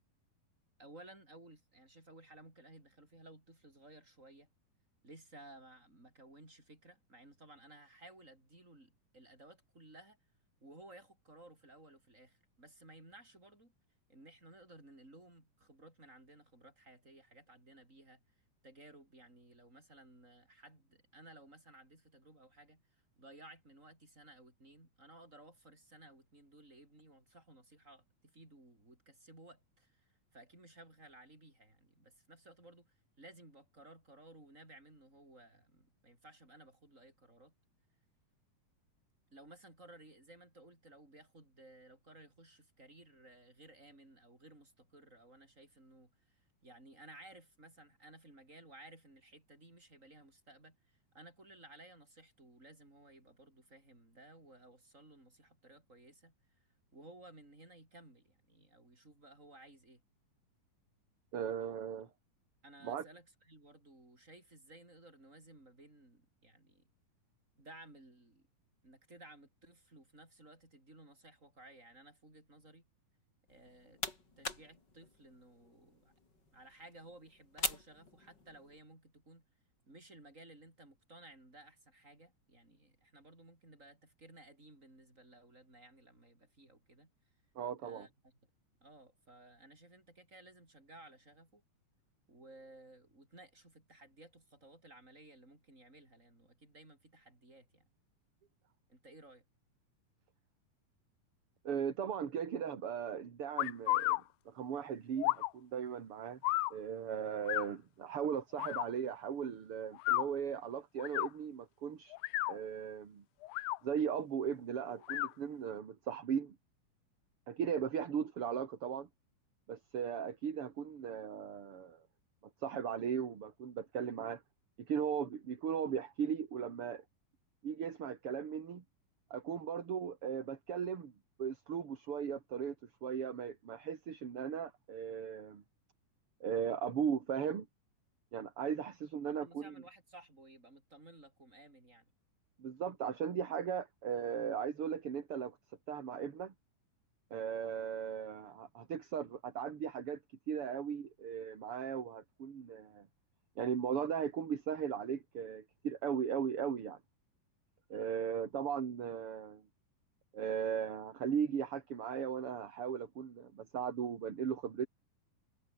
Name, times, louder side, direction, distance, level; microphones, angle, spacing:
voice 1, 0.8-4.5 5.0-10.2 10.6-13.7 14.1-18.2 18.6-22.8 23.2-37.5 39.3-56.3 56.9-60.0 62.6-66.9 67.5-68.4 68.8-72.9 73.5-74.0 74.4-76.1 76.5-79.4 79.9-87.1 87.8-88.5 88.8-91.6 92.3-97.9 98.9-99.4 139.3-142.1, right 2 dB, 20° right, 8.0 m, -58 dB
voice 2, 61.3-62.1 62.8-63.1 87.6-88.1 101.6-106.4 106.7-112.2 112.5-113.2 113.8-116.6 117.5-119.1 119.7-122.0 122.6-124.4 124.9-127.0 127.6-128.8 129.3-131.1 131.4-132.7 133.0-135.6 136.4-137.7 138.3-139.7 142.6-145.6 145.9-146.5 147.3-150.2 150.5-153.1 153.6-157.0 157.9-159.6 160.3-164.9, right 8 dB, 45° right, 2.8 m, -37 dB
sound 1, 73.5-78.8, left 3 dB, 30° left, 4.9 m, -44 dB
sound 2, 103.6-104.2 105.2-105.5 106.4-106.7 107.5-107.7 108.6-108.9 109.9-110.3 111.0-111.3 112.1-112.6 113.4-113.8 115.0-115.3, left 17 dB, 75° left, 2.1 m, -32 dB
omnidirectional pair, 3.9 m